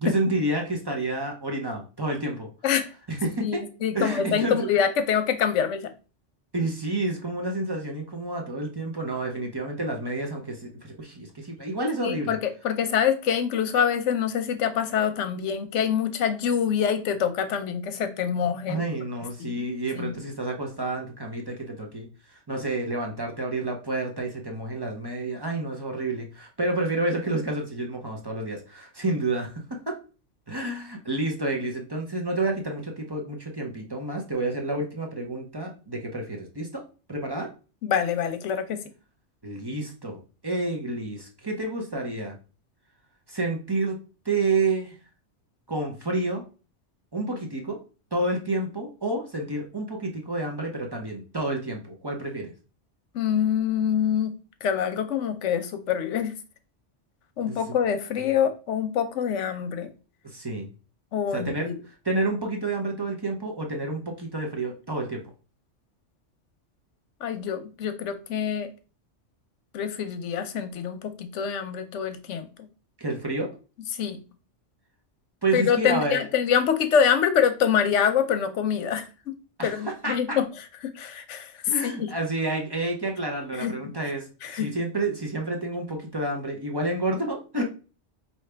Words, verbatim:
Yo sentiría que estaría orinado todo el tiempo. Sí, sí, como esa incomodidad que tengo que cambiarme ya. Y sí, es como una sensación incómoda todo el tiempo. No, definitivamente las medias, aunque sí, pues, uy, es que sí, igual es Sí, horrible. porque, porque sabes que incluso a veces, no sé si te ha pasado también, que hay mucha lluvia y te toca también que se te mojen. Ay, Porque no, sí, sí, y de pronto sí. si estás acostada en tu camita y que te toque, no sé, levantarte, abrir la puerta y se te mojen las medias. Ay, no, es horrible. Pero prefiero eso que los calzoncillos mojados todos los días, sin duda. Listo, Eglis. Entonces, no te voy a quitar mucho tiempo, mucho tiempito más. Te voy a hacer la última pregunta de qué prefieres. ¿Listo? ¿Preparada? Vale, vale, claro que sí. Listo. Eglis, ¿qué te gustaría? ¿Sentirte con frío un poquitico todo el tiempo o sentir un poquitico de hambre pero también todo el tiempo? ¿Cuál prefieres? Mm, que algo como que de supervivencia. Un poco Su- de frío o un poco de hambre. Sí. O sea, tener, Oye, tener un poquito de hambre todo el tiempo o tener un poquito de frío todo el tiempo. ay, yo, yo creo que preferiría sentir un poquito de hambre todo el tiempo. ¿Que el frío? Sí, Pues es pero que, a tendría, ver, tendría un poquito de hambre, pero tomaría agua, pero no comida. Pero no frío. Sí, así hay, hay que aclararlo. La pregunta es, si siempre, si siempre tengo un poquito de hambre, ¿igual engordo?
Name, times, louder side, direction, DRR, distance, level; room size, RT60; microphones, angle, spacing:
voice 1, 0.0-2.5 3.1-3.6 3.9-4.7 6.5-12.4 18.7-30.0 30.5-36.8 37.1-37.5 39.4-42.4 43.3-44.0 44.2-44.9 45.7-46.4 47.1-47.8 48.1-52.5 57.4-57.8 60.2-60.7 61.3-61.7 62.0-65.2 73.0-73.5 75.4-76.2 79.6-80.4 81.7-84.3 84.5-87.6, right 2 dB, 25° right, 2 dB, 0.7 m, -29 dB
voice 2, 3.4-5.9 12.0-18.8 19.4-19.6 20.0-20.1 37.8-38.8 53.1-54.3 54.6-56.3 57.4-59.9 61.1-61.7 67.2-68.7 69.7-72.5 73.9-74.2 75.5-79.1 79.6-80.5 81.0-82.1 83.5-83.9 84.4-84.7, left 8 dB, 75° left, 9 dB, 1.0 m, -25 dB
4.8 x 2.8 x 3.3 m, 0.34 s
omnidirectional pair, 1.2 m